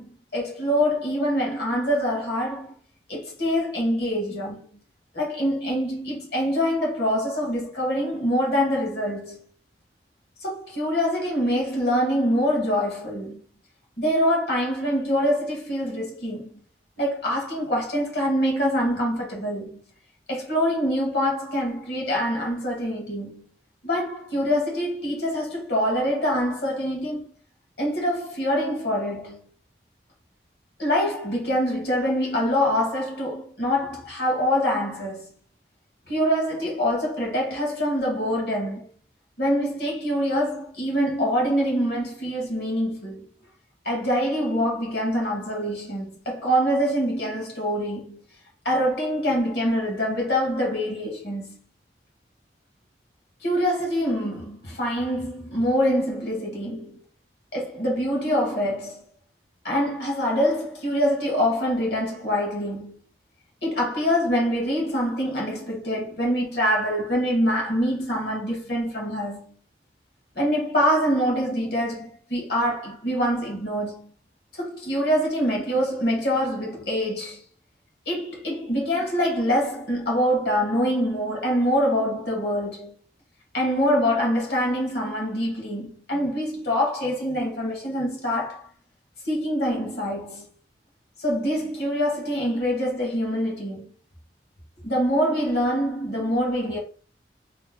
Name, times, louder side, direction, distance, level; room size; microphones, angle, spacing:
voice 1, 0.0-2.7 3.1-4.7 5.1-9.4 10.4-13.4 14.0-16.5 17.0-19.8 20.3-23.5 23.8-27.3 27.8-29.4 30.8-35.3 36.1-38.9 39.4-43.3 43.8-48.2 48.6-51.6 53.4-57.0 57.5-59.0 59.6-63.0 63.6-69.6 70.3-74.1 74.5-77.4 78.0-82.9 83.5-88.7 89.2-90.5 91.2-93.9 94.8-96.8, equal, 65° left, 1.5 m, -25 dB
3.3 x 2.1 x 3.5 m
head